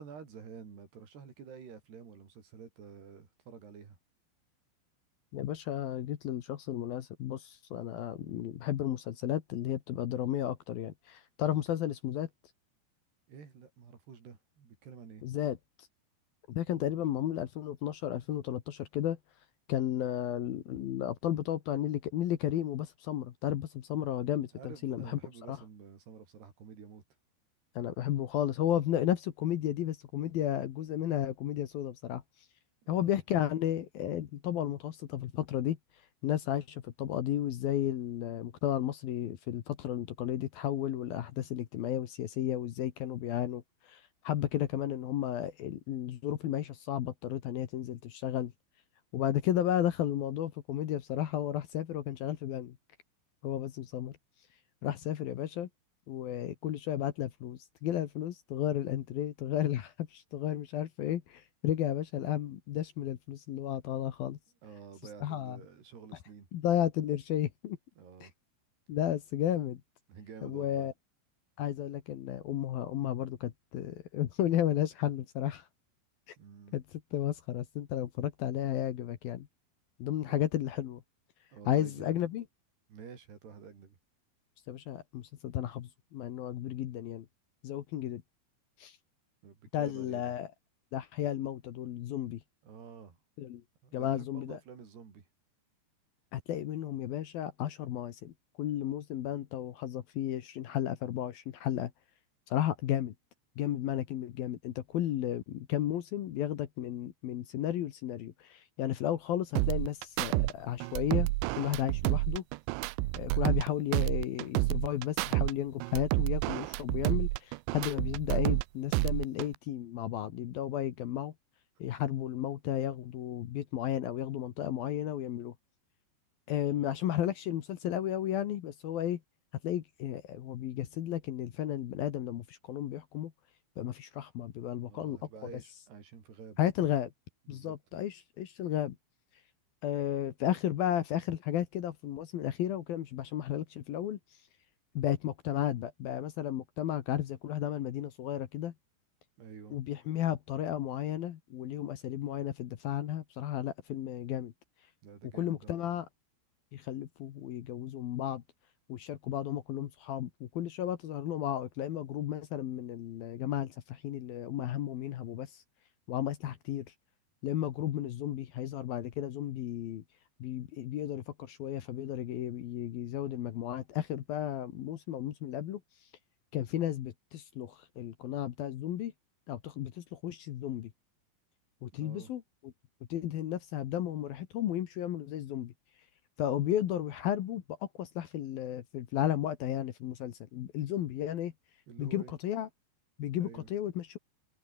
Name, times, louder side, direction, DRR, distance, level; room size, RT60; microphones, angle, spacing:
voice 1, 0.0-4.0 13.3-15.2 16.7-16.9 24.5-27.0 32.9-33.2 64.6-66.5 68.0-68.3 70.1-70.9 76.4-76.8 80.3-80.4 81.5-82.2 82.9-84.0 89.4-90.3 92.6-93.2 93.8-95.3 126.7-126.8 134.9-136.6 137.5-138.0 149.4-149.8 155.0-156.0 182.0-182.3 191.9-192.4 193.4-193.7, right 6 dB, 65° right, 6.3 m, -50 dB
voice 2, 5.3-12.3 15.2-15.6 16.5-19.2 19.7-25.2 25.5-25.6 27.8-32.2 32.9-35.8 36.2-48.5 49.1-52.8 53.4-54.2 54.8-55.7 56.1-64.4 65.2-65.6 66.5-67.8 68.2-68.3 68.9-69.8 70.4-70.9 71.6-75.7 76.3-76.4 76.7-79.5 80.0-81.0 81.7-82.4 84.7-87.3 87.6-88.2 88.8-89.0 89.7-90.5 90.9-92.4 93.4-93.6 93.9-94.6 96.3-101.9 102.5-103.1 103.6-111.3 111.6-112.4 113.1-121.3 121.8-125.5 126.5-129.2 129.6-133.3 133.8-135.2 136.6-137.1 137.5-139.0 139.8-144.2 144.9-148.7 149.7-154.5 155.4-156.1 156.7-158.4 158.9-165.6 166.1-166.9 167.4-170.0 170.4-175.8 176.5-179.1 179.5-180.9 181.8-182.7 183.1-185.7 186.4-191.5 192.0-192.7 193.2-194.2, left 11 dB, 65° left, 2.9 m, -33 dB
sound 1, 109.6-110.5 110.8-113.7 113.9-115.5 115.8-118.6 118.9-119.6, right 22 dB, 90° right, 2.9 m, -29 dB
open air
omnidirectional pair, 5.1 m